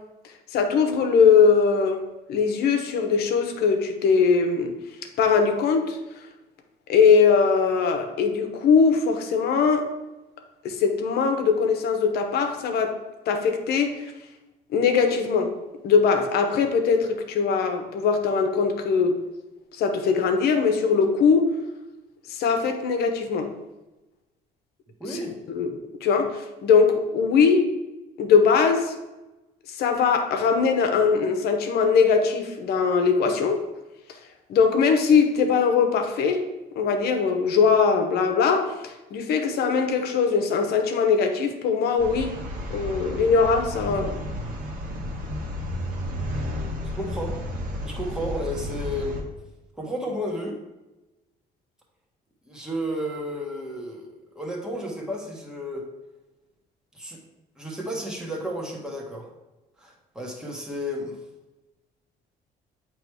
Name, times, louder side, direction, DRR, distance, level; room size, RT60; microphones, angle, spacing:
voice 1, 0.5-2.0 2.3-4.7 5.2-6.0 6.9-9.9 10.6-13.0 13.3-14.1 14.7-15.5 15.8-19.2 19.8-21.5 22.3-23.5 25.1-25.2 25.5-27.7 28.2-28.9 29.8-33.6 34.5-36.4 36.8-42.4 42.7-44.1, left 5 dB, 70° left, 6 dB, 0.9 m, -21 dB
voice 2, 25.0-25.3 46.9-47.4 47.8-49.2 49.8-50.6 52.5-55.8 56.9-57.2 57.6-59.3 59.8-61.2, equal, 5° right, -2 dB, 1.3 m, -32 dB
sound 1, 42.0-49.2, left 1 dB, 55° right, 1.4 m, -32 dB
8.3 x 3.1 x 4.8 m, 1.0 s
cardioid pair, 110°, 17 cm